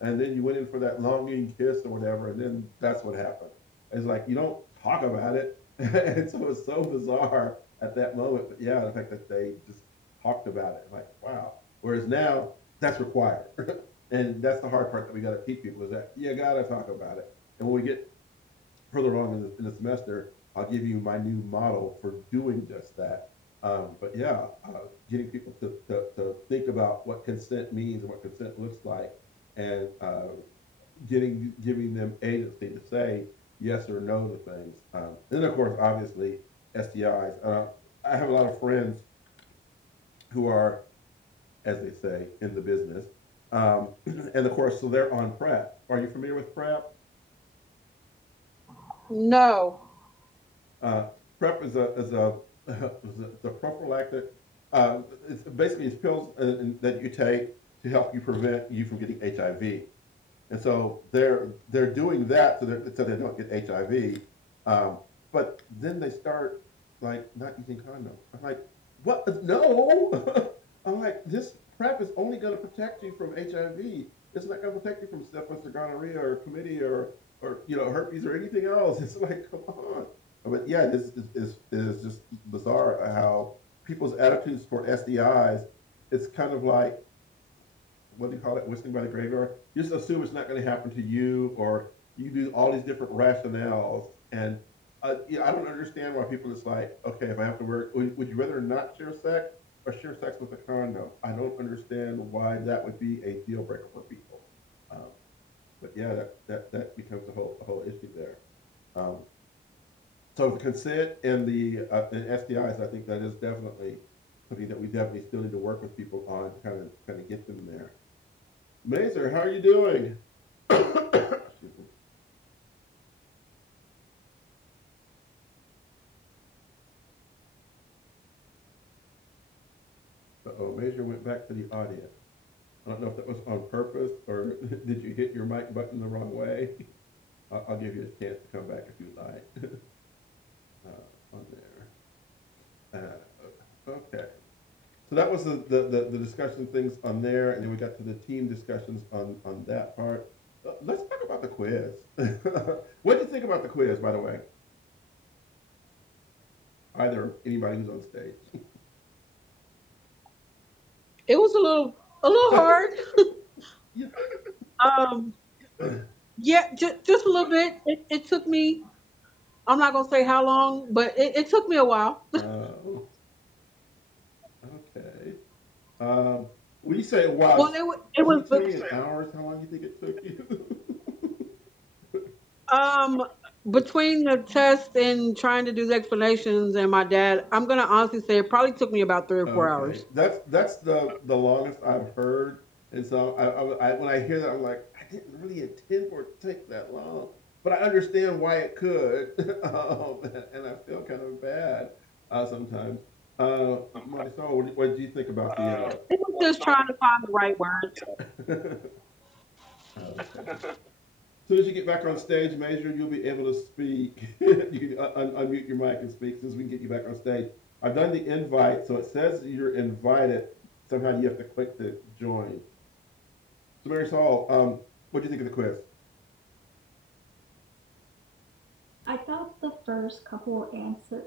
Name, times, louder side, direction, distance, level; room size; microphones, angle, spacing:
voice 1, 0.0-3.5 3.9-4.5 4.8-5.5 5.8-7.5 7.8-9.5 10.2-11.5 11.8-12.5 12.8-13.8 14.1-17.2 17.6-18.0 18.9-20.2 20.5-23.2 23.6-29.1 29.6-30.4 31.0-33.2 33.6-36.4 36.7-37.7 38.0-39.0 40.3-40.8 41.6-43.0 43.5-46.8 50.8-51.1 51.4-52.4 52.7-54.2 54.7-57.5 57.8-59.8 60.5-64.2 64.7-65.0 65.3-66.5 67.0-68.6 69.0-70.5 70.8-71.5 71.8-74.1 74.3-77.1 77.4-80.1 80.4-82.2 82.4-83.5 83.9-85.6 86.1-86.9 88.1-89.5 89.8-91.8 92.2-94.0 94.3-94.6 95.0-99.4 99.9-104.2 104.9-105.1 105.9-108.3 109.0-109.2 110.4-114.0 114.5-117.9 118.8-120.2 120.7-121.7 130.5-132.1 132.9-136.7 137.5-139.7 140.8-141.0 141.3-141.4 141.8-141.9 142.9-143.5 143.9-144.3 145.1-150.2 150.6-151.9 152.2-154.4 156.9-158.3 162.5-162.8 164.0-164.4 165.8-166.1 172.4-173.0 174.6-175.4 176.0-176.5 176.8-177.7 178.3-181.5 189.5-192.6 192.9-197.3 197.6-201.9 202.3-203.0 203.4-206.0 208.5-208.8 210.0-210.5 211.5-217.5 217.8-220.4 220.9-221.9 222.2-222.6 223.9-224.8 225.1-225.8, left 4 dB, 85° left, 1.7 m, -28 dB
voice 2, 49.1-49.8 161.3-161.9 162.2-162.9 163.2-163.3 164.2-164.3 164.8-165.3 165.8-165.9 166.4-168.8 169.7-172.5 177.6-178.9 182.7-183.3 183.6-189.9 204.2-204.3 205.6-205.9 206.2-208.2 210.2-210.8, equal, ahead, 0.5 m, -22 dB
voice 3, 229.1-231.2, right 3 dB, 75° right, 1.9 m, -33 dB
14.0 x 5.9 x 3.6 m
wide cardioid pair, 70°, 19 cm